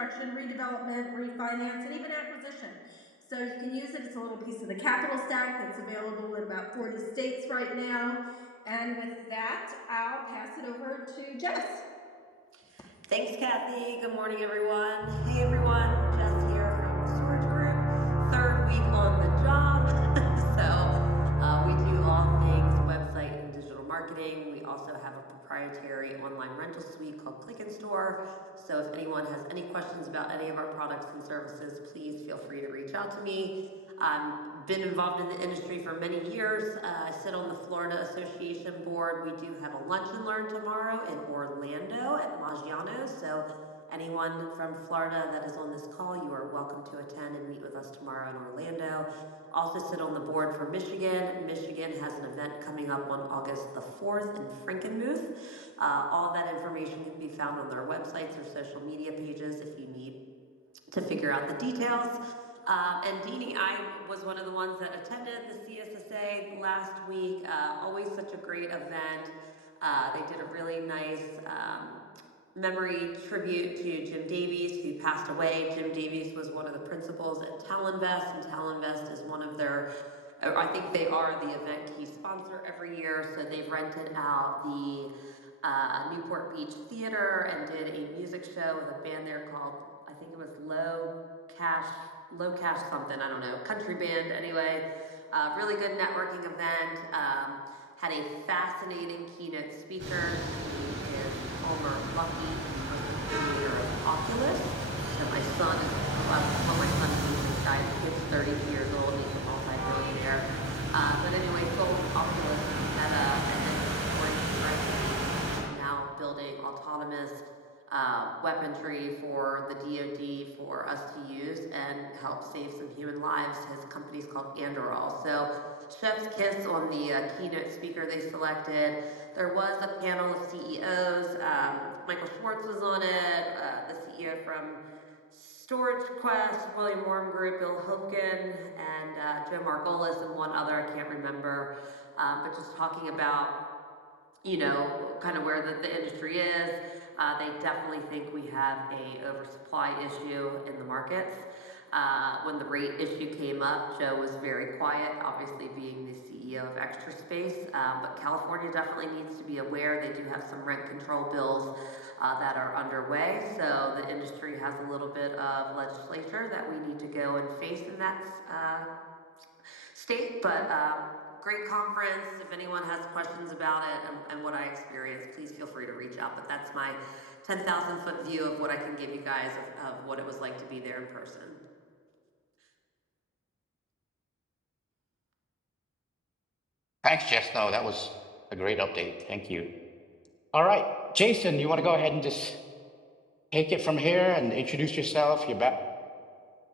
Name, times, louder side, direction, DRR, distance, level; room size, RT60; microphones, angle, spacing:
voice 1, 0.0-2.7 3.3-8.2 8.7-9.6 9.9-11.6, left 1 dB, 20° left, 0 dB, 2.2 m, -34 dB
voice 2, 12.7-21.0 21.4-28.3 28.7-33.5 34.0-43.4 43.9-49.2 49.5-60.1 60.9-62.3 62.6-69.2 69.8-72.0 72.6-80.0 80.4-89.7 90.1-91.1 91.6-117.3 117.9-125.6 125.9-134.8 135.4-143.5 144.4-168.1 168.5-168.9 169.6-171.0 171.4-181.6, right 3 dB, 90° right, 3 dB, 1.7 m, -33 dB
sound 1, 15.0-22.8, right 1 dB, 15° right, 2.9 m, -26 dB
sound 2, 100.0-115.6, right 1 dB, 65° right, 4.3 m, -33 dB
voice 3, 187.0-188.1 188.5-189.7 190.5-190.8 191.1-192.6 193.5-195.7, left 1 dB, 5° left, 6 dB, 0.7 m, -26 dB
17.5 x 16.5 x 3.6 m, 2.1 s
head